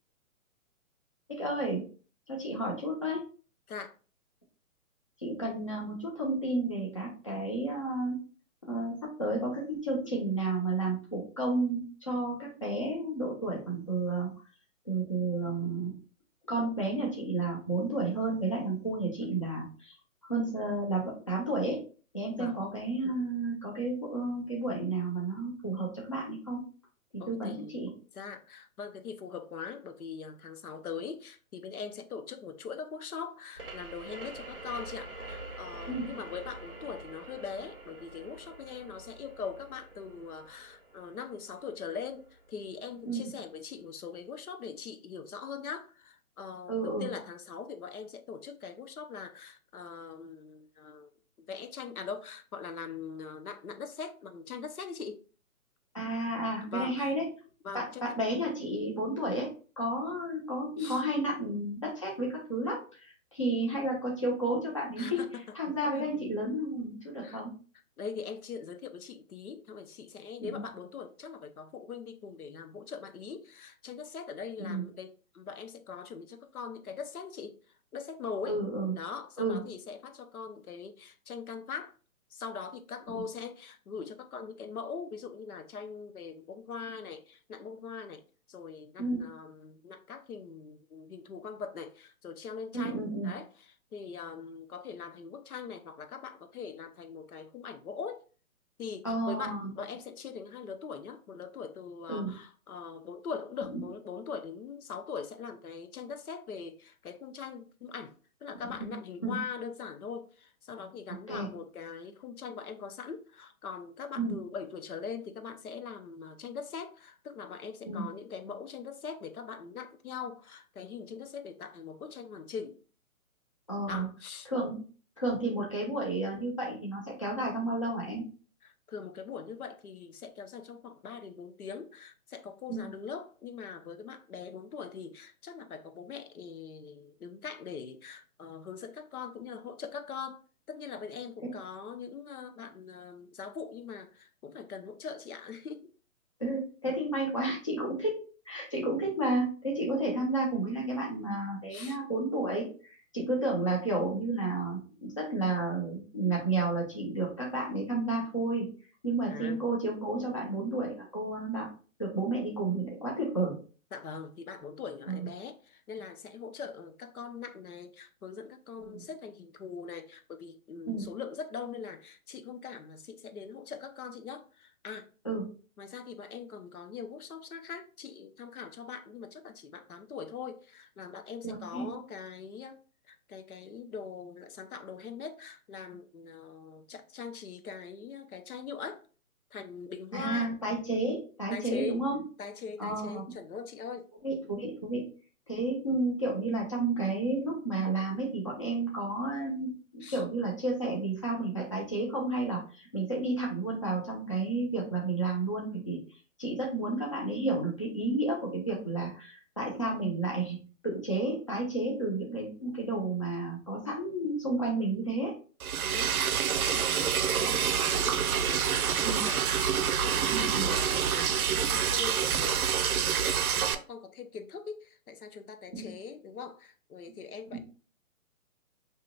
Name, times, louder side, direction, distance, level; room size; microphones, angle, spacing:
voice 1, 1.3-1.8 2.3-3.2 5.2-8.2 8.7-14.3 14.9-15.9 16.5-19.9 20.3-21.8 22.1-26.6 27.3-27.9 35.9-36.1 43.1-43.2 46.7-47.1 55.9-57.3 57.7-59.5 59.8-65.3 65.6-67.5 70.4-70.6 74.6-74.8 78.5-78.9 79.4-79.6 89.0-89.3 92.7-93.3 99.0-99.7 102.1-102.3 103.7-103.8 108.8-108.9 109.2-109.4 111.3-111.5 114.2-114.4 117.8-118.1 123.7-124.1 124.5-124.7 125.2-128.2 132.7-132.9 141.4-141.5 146.4-158.7 159.0-161.7 162.0-163.6 165.1-165.2 168.9-169.0 170.9-171.1 175.2-175.4 181.4-181.9 190.1-192.2 192.8-193.3 194.2-195.1 195.5-206.0 206.4-210.6 210.8-215.3 219.0-219.2 220.3-220.7 225.7-225.9, right 2 dB, 25° left, 0.5 m, -32 dB
voice 2, 27.2-27.8 28.1-51.1 51.4-55.2 56.6-57.1 57.6-58.2 60.8-61.0 65.0-65.4 65.9-66.0 67.2-67.4 67.7-77.6 77.9-78.6 78.9-82.0 82.3-98.2 98.8-108.1 108.4-122.8 123.9-124.5 128.6-140.4 140.7-145.9 151.7-152.0 159.3-159.6 163.9-175.1 175.8-182.8 183.1-189.0 189.5-190.5 191.5-192.0 192.4-194.1 200.0-200.2 215.9-216.1 216.5-227.6, left 6 dB, 85° left, 0.7 m, -42 dB
sound 1, 33.6-42.9, right 2 dB, 40° right, 0.7 m, -46 dB
Liquid, 215.6-223.7, right 8 dB, 80° right, 0.6 m, -27 dB
4.9 x 2.8 x 2.2 m
hypercardioid pair, 170°, 42 cm